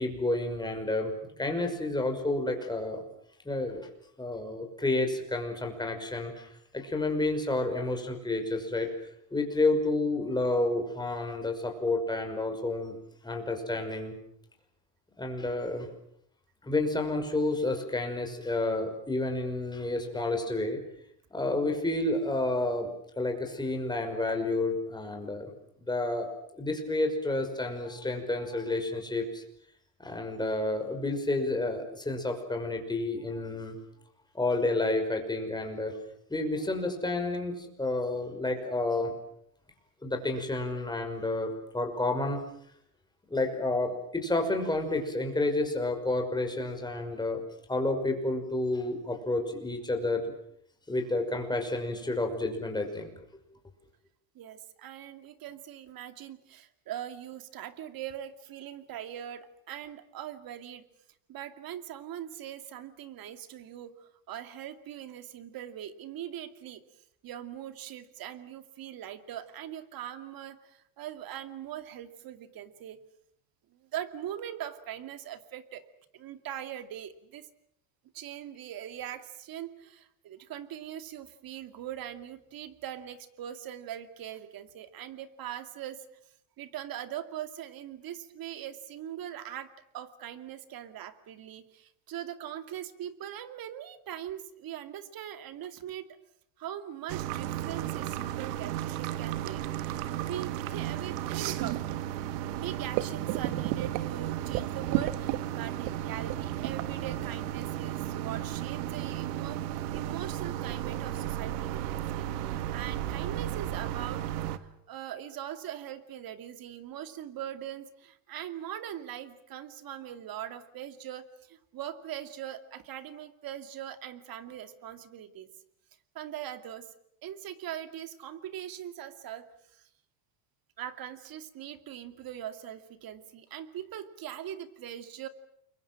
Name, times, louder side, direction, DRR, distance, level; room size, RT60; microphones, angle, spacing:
voice 1, 0.0-3.0 3.4-3.9 4.2-8.9 9.3-13.0 13.2-14.2 15.2-15.9 16.6-20.8 21.3-22.9 23.2-25.5 25.8-29.4 30.0-33.8 34.3-36.0 36.3-39.1 40.0-42.4 43.3-47.4 47.7-50.3 50.9-53.1, left 2 dB, 10° left, 3 dB, 5.7 m, -30 dB
voice 2, 54.3-60.8 61.3-66.8 67.2-73.0 73.8-75.8 76.1-77.5 78.1-86.1 86.6-96.1 96.6-100.0 100.2-101.8 102.5-114.2 114.5-125.5 126.1-126.9 127.2-129.8 130.8-135.3, right 11 dB, 45° right, 10 dB, 2.5 m, -41 dB
sound 1, 97.1-114.6, right 12 dB, 80° right, 1.7 m, -33 dB
29.0 x 23.5 x 7.6 m, 0.73 s
supercardioid pair, 125°, 49 cm